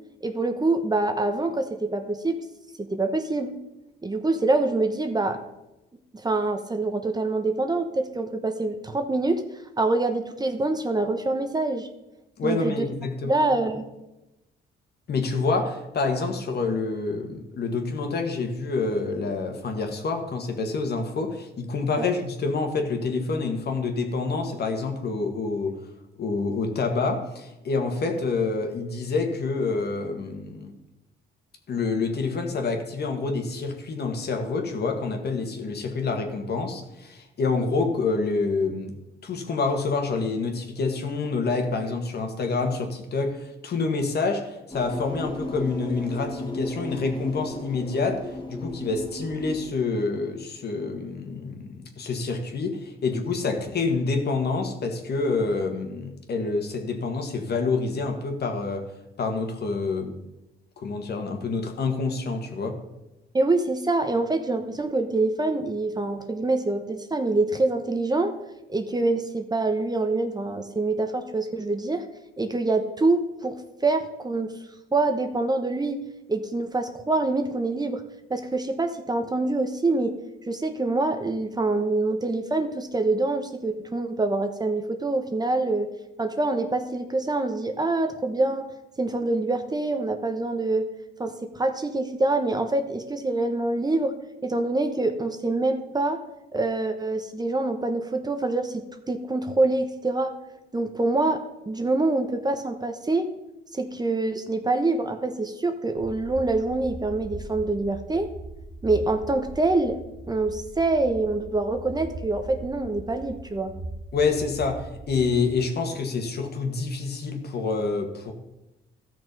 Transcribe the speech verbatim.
Et pour le coup, bah, avant, quand c'était pas possible, c'était pas possible. Et du coup, c'est là où je me dis, bah, enfin, ça nous rend totalement dépendants. Peut-être qu'on peut passer trente minutes à regarder toutes les secondes si on a reçu un message. Ouais, non, Donc, de mais ce point de exactement. vue-là, euh, Mais tu vois, par exemple, sur euh, le, le documentaire que j'ai vu euh, la, enfin, hier soir, quand c'est passé aux infos, il comparait ouais, justement en fait le téléphone à une forme de dépendance, par exemple au, au, au- au tabac. Et en fait, euh, il disait que euh, le, le téléphone, ça va activer en gros des circuits dans le cerveau, tu vois, qu'on appelle les- le circuit de la récompense. Et en gros, que le- tout ce qu'on va recevoir, genre les notifications, nos likes par exemple sur Instagram, sur TikTok, tous nos messages, ça va former un peu comme une, une gratification, une récompense immédiate, du coup qui va stimuler ce, ce, ce circuit. Et du coup, ça crée une dépendance parce que euh, elle, cette dépendance est valorisée un peu par, euh, par notre, euh, comment dire, un peu notre inconscient, tu vois. et oui, c'est ça. Et en fait, j'ai l'impression que le téléphone, il- enfin, entre guillemets, c'est peut-être ça, mais il est très intelligent et que c'est pas lui en lui-même, enfin, c'est une métaphore, tu vois ce que je veux dire, et qu'il y a tout pour faire qu'on soit dépendant de lui et qu'il nous fasse croire limite qu'on est libre. Parce que je sais pas si tu as entendu aussi, mais je sais que moi, l- enfin, mon téléphone, tout ce qu'il y a dedans, je sais que tout le monde peut avoir accès à mes photos au final. euh, Enfin, tu vois, on n'est pas si libre que ça. On se dit, ah, trop bien, c'est une forme de liberté, on n'a pas besoin de enfin, c'est pratique, et cetera. Mais en fait, est-ce que c'est réellement libre, étant donné qu'on ne sait même pas euh, si des gens n'ont pas nos photos, enfin, je veux dire, si tout est contrôlé, et cetera. Donc pour moi, du moment où on ne peut pas s'en passer, c'est que ce n'est pas libre. Après, c'est sûr qu'au long de la journée, il permet des formes de liberté, mais en tant que tel, on sait et on doit reconnaître qu'en fait, non, on n'est pas libre, tu vois. Ouais, c'est ça. Et, et je pense que c'est surtout difficile pour, euh, pour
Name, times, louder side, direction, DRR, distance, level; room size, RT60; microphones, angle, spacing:
voice 1, 0.2-2.4 2.8-3.6 4.0-5.4 6.1-9.4 9.8-11.9 12.4-12.9 13.2-13.8 22.0-22.1 63.3-68.3 68.7-72.1 72.4-73.6 73.8-74.5 74.9-76.0 76.3-78.0 78.3-80.1 80.4-88.7 89.0-90.9 91.2-94.1 94.4-96.2 96.5-100.3 100.7-103.3 103.7-108.3 108.8-110.0 110.3-113.7, right 2 dB, 20° right, 6 dB, 1.0 m, -25 dB
voice 2, 12.4-13.4 15.1-25.8 26.2-30.7 31.7-39.0 39.2-58.9 59.2-60.1 60.8-62.8 114.1-118.3, left 4 dB, 55° left, 4 dB, 1.9 m, -27 dB
sound 1, 44.7-49.7, left 1 dB, 25° left, 1.8 m, -35 dB
sound 2, 106.0-115.7, right 2 dB, 60° right, 2.4 m, -40 dB
13.5 x 6.2 x 5.4 m, 0.96 s
cardioid pair, 90°, 20 cm